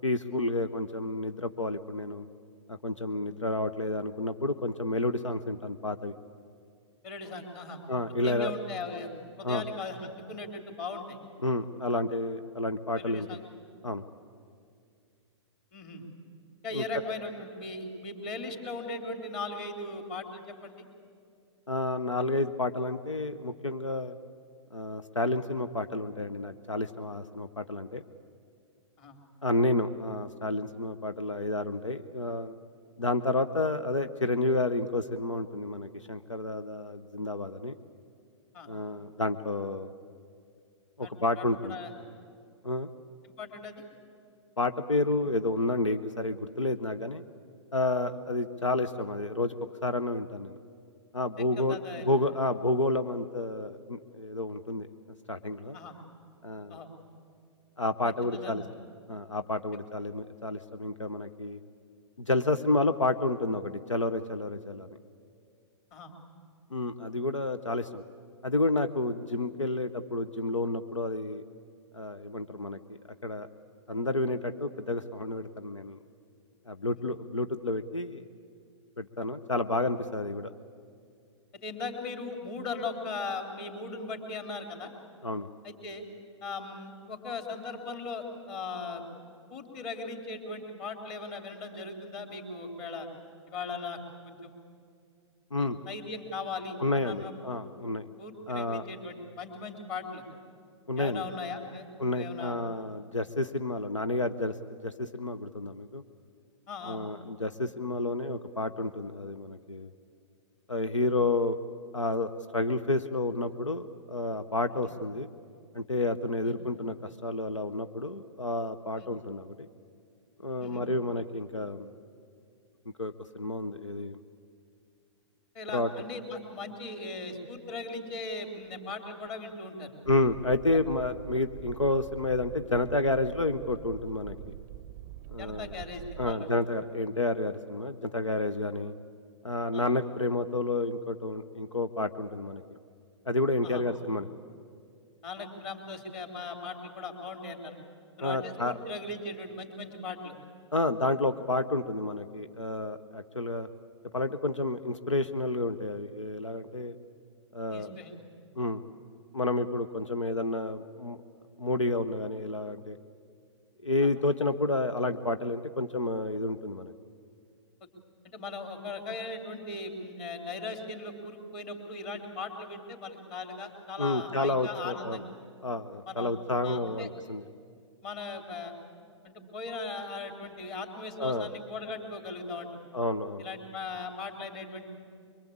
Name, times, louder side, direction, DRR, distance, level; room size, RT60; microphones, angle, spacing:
voice 1, 0.0-2.3 2.7-6.1 7.9-8.5 9.4-9.6 11.4-13.3 13.8-14.0 16.7-16.8 21.7-24.1 24.7-28.0 29.4-32.5 33.0-37.7 38.7-39.9 41.0-41.8 42.6-42.9 44.6-47.2 47.7-49.6 49.8-50.6 51.1-51.8 52.0-54.9 55.3-55.8 56.4-56.8 57.8-58.6 59.1-61.6 62.2-64.9 66.7-68.0 68.4-71.4 71.9-72.8 73.2-73.5 73.9-76.0 76.7-78.2 79.0-80.5 85.2-85.5 95.5-95.8 96.8-98.1 98.5-98.8 100.9-101.2 102.0-106.0 106.9-109.9 110.7-111.6 111.9-115.3 115.7-119.7 120.4-121.9 123.0-124.2 125.7-125.9 130.1-134.4 135.3-135.7 136.2-138.9 139.4-142.6 143.3-144.3 148.2-148.8 150.7-153.7 154.1-157.0 157.5-157.9 158.6-158.8 159.3-161.2 161.6-163.0 163.8-166.9 174.0-175.2 175.6-177.5 181.2-181.5 182.9-183.5, left 2 dB, 90° left, 10 dB, 0.8 m, -30 dB
voice 2, 7.0-7.8 8.2-11.2 13.0-13.4 15.7-16.0 16.6-20.7 29.0-29.2 38.5-38.7 41.0-41.9 43.4-43.8 51.4-52.1 55.7-55.9 56.7-56.9 58.0-58.5 65.9-66.1 81.5-84.9 85.6-86.0 86.4-89.1 89.5-93.1 93.5-94.0 94.2-94.5 95.6-97.6 98.2-100.2 101.0-101.9 102.1-102.6 106.7-107.0 114.7-114.9 116.5-116.6 119.0-119.1 120.6-120.8 125.5-129.9 135.4-136.4 139.7-139.8 143.6-143.8 145.2-147.8 148.2-150.3 157.7-158.1 168.2-175.2 176.1-176.3 176.6-177.1 178.0-178.7 179.2-182.7 183.4-184.8, left 3 dB, 35° left, 4 dB, 3.4 m, -38 dB
sound 1, 130.0-136.3, right 13 dB, 35° right, 0.6 m, -45 dB
23.5 x 23.5 x 8.6 m, 2.3 s
figure-of-eight pair, 115°, 16 cm